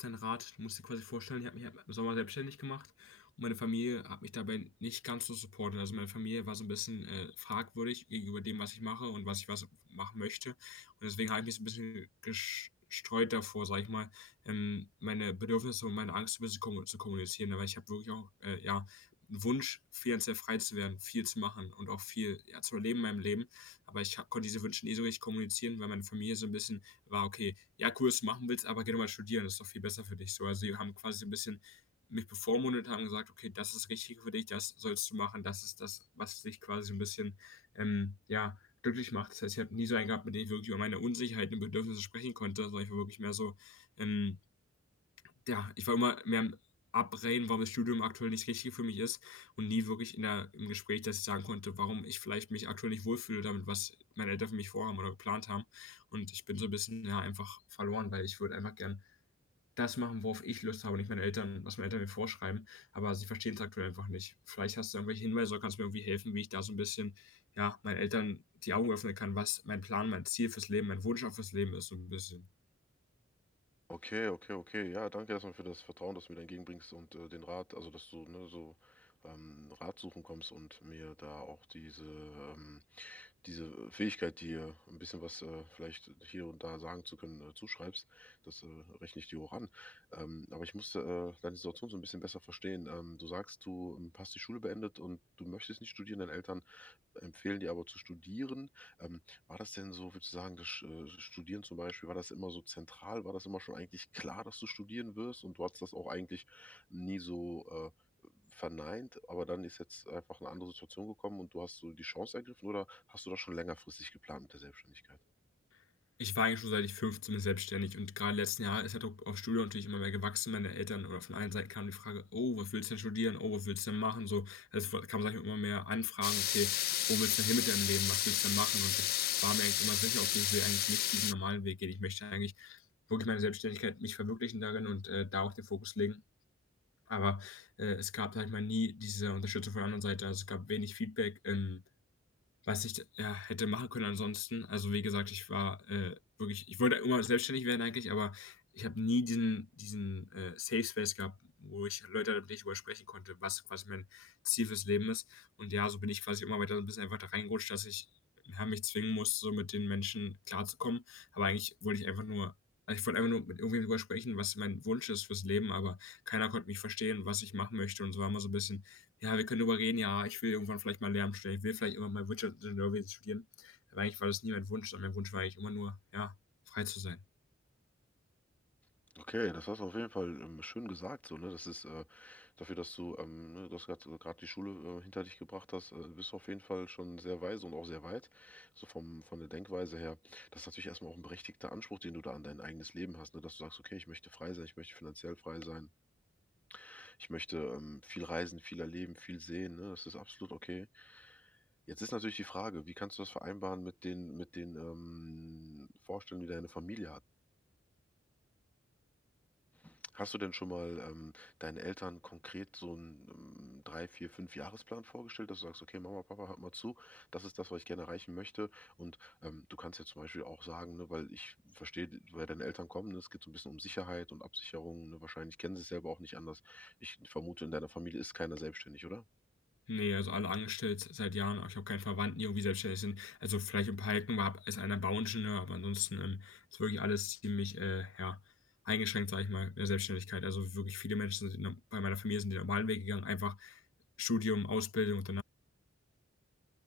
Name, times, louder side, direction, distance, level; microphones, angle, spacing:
voice 1, 0.0-31.8 32.1-38.6 38.8-44.4 45.5-46.6 46.9-59.0 59.8-72.4 116.2-129.1 129.4-132.8 133.1-136.2 137.1-141.8 142.6-158.1 158.4-162.5 162.9-176.3 176.7-177.2 229.9-238.4 238.9-243.8 244.2-245.4, left 4 dB, 80° left, 0.7 m, -36 dB
voice 2, 73.9-107.9 108.5-115.2 179.1-195.9 196.7-201.6 201.9-207.2 209.7-229.2, left 1 dB, 10° left, 1.3 m, -44 dB
sound 1, 126.2-131.3, left 14 dB, 50° left, 0.4 m, -32 dB
head